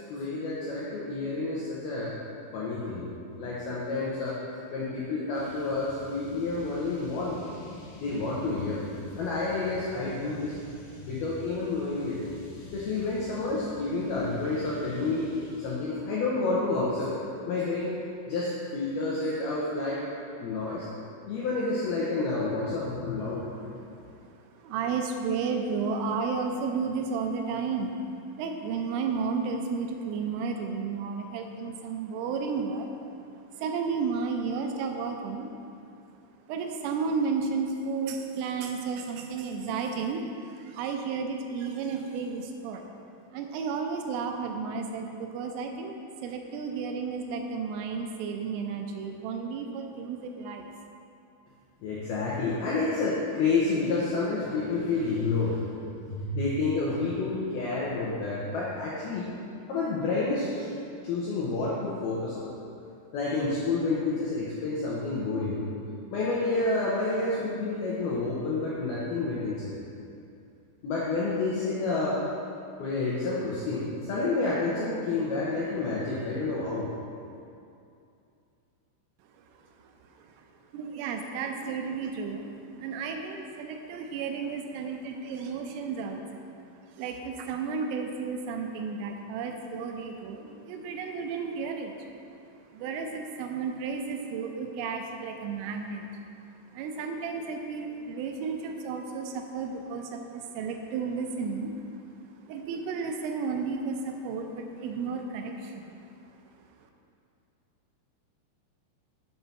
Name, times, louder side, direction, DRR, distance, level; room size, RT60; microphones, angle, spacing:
voice 1, 0.1-2.1 2.5-3.1 3.3-4.4 4.7-7.4 8.0-8.8 9.2-10.5 11.0-12.2 12.7-15.2 15.6-17.1 17.5-17.9 18.3-20.0 20.4-20.9 21.3-23.8 51.8-55.6 55.9-59.3 59.7-60.7 61.0-62.5 63.1-65.6 66.1-69.7 70.8-72.2 72.8-76.9, left 3 dB, 85° left, -7 dB, 2.2 m, -29 dB
sound 1, 5.3-15.8, left 2 dB, 65° left, 2.6 m, -47 dB
voice 2, 23.9-28.0 28.4-32.9 33.5-35.5 36.5-42.9 43.3-45.9 46.2-50.6 79.5-79.9 80.2-80.4 80.7-86.5 86.9-91.9 92.7-96.1 96.7-102.0 102.5-106.1, right 5 dB, 85° right, 4 dB, 3.2 m, -33 dB
7.7 x 5.5 x 5.7 m, 2.6 s
omnidirectional pair, 5.7 m